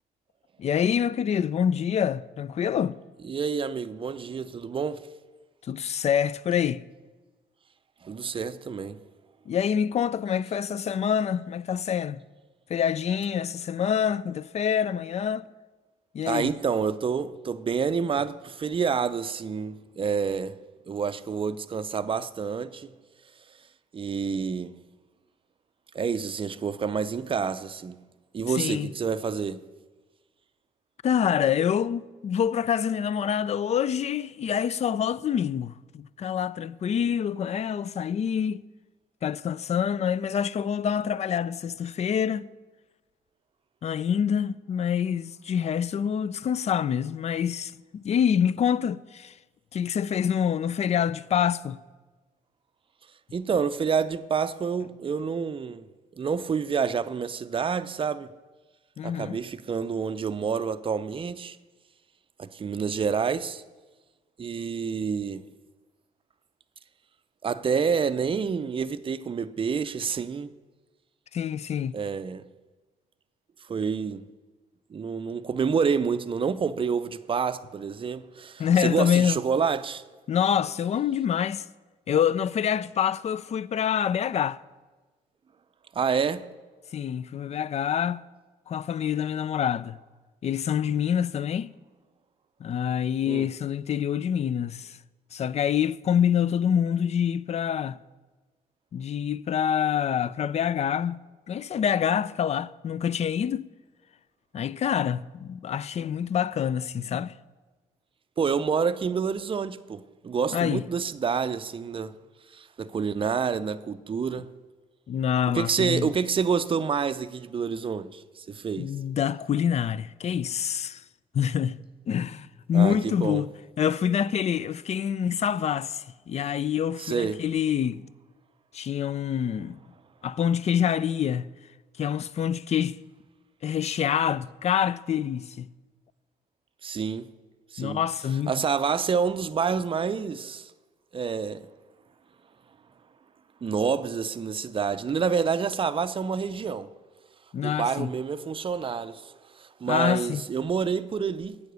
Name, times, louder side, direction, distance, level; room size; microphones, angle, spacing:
voice 1, 0.6-3.0 5.6-6.8 9.5-12.2 12.7-15.5 16.1-16.5 28.6-28.9 31.0-38.6 39.2-42.5 43.8-49.4 49.7-51.8 59.0-59.4 71.3-72.0 78.6-79.4 80.3-81.7 82.1-84.6 86.9-88.2 88.7-90.0 90.4-91.7 92.6-95.0 95.3-98.0 98.9-103.7 104.5-107.3 110.5-110.8 115.1-116.1 118.8-121.0 121.3-121.8 122.1-123.5 123.8-128.1 128.7-129.8 130.2-131.5 132.0-133.0 133.6-135.7 137.8-138.5 147.5-148.1 149.9-150.4, left 8 dB, 45° left, 0.4 m, -26 dB
voice 2, 3.2-5.1 8.0-9.0 16.3-20.5 20.9-22.9 23.9-24.8 25.9-28.0 28.3-29.6 53.3-55.8 56.2-58.3 59.0-61.6 62.4-63.6 64.4-65.4 67.4-70.5 71.9-72.4 73.7-74.3 74.9-80.0 85.9-86.5 93.3-93.5 108.4-112.2 112.5-114.5 115.5-118.9 122.7-123.4 127.0-127.4 136.8-137.3 137.7-138.0 138.5-140.7 141.1-141.7 143.6-146.9 147.6-151.6, right 6 dB, 35° right, 0.5 m, -28 dB
9.1 x 7.0 x 6.8 m
supercardioid pair, 70°, 16 cm